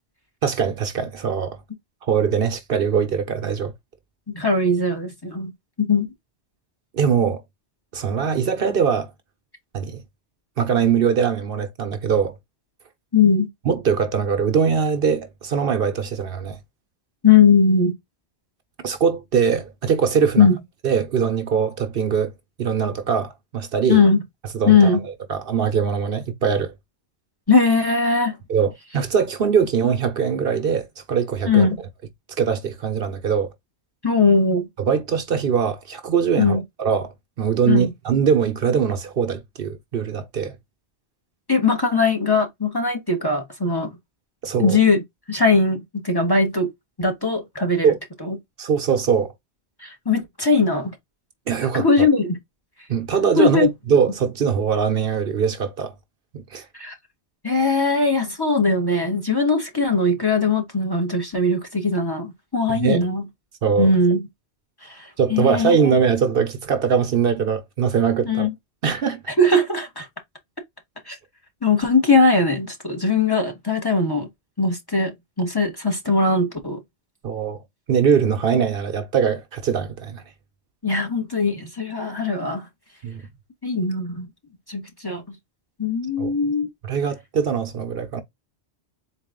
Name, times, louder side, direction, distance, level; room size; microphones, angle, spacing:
voice 1, 0.4-1.6 2.1-3.7 6.9-7.4 7.9-9.1 9.7-10.0 10.6-12.3 13.7-16.6 18.8-20.5 20.8-22.3 22.6-24.0 24.5-24.7 25.3-26.7 28.5-31.7 32.4-33.5 34.8-40.5 44.4-44.8 47.8-48.0 48.6-49.3 51.5-52.1 52.9-55.9 56.3-56.6 62.7-63.0 63.6-63.9 65.2-68.5 68.8-69.2 77.2-77.6 77.9-80.2 83.0-83.2 86.2-86.3 86.8-88.2, right 7 dB, 65° right, 0.9 m, -22 dB
voice 2, 4.3-5.5 5.8-6.1 13.1-13.5 17.2-17.9 20.4-20.6 23.9-24.2 24.7-25.1 27.5-28.4 31.4-31.8 34.0-34.7 36.4-36.6 37.7-37.9 41.5-44.0 44.6-45.0 45.3-46.7 47.0-47.9 48.2-48.4 49.8-50.9 51.7-52.3 53.4-53.7 56.7-56.9 57.4-63.3 63.8-64.2 64.8-65.9 68.3-68.5 69.4-70.1 71.1-71.2 71.6-74.3 74.6-76.8 80.8-82.7 83.6-84.3 84.7-85.2 85.8-86.7, left 3 dB, 20° left, 1.2 m, -20 dB
4.1 x 2.4 x 3.6 m
omnidirectional pair, 1.1 m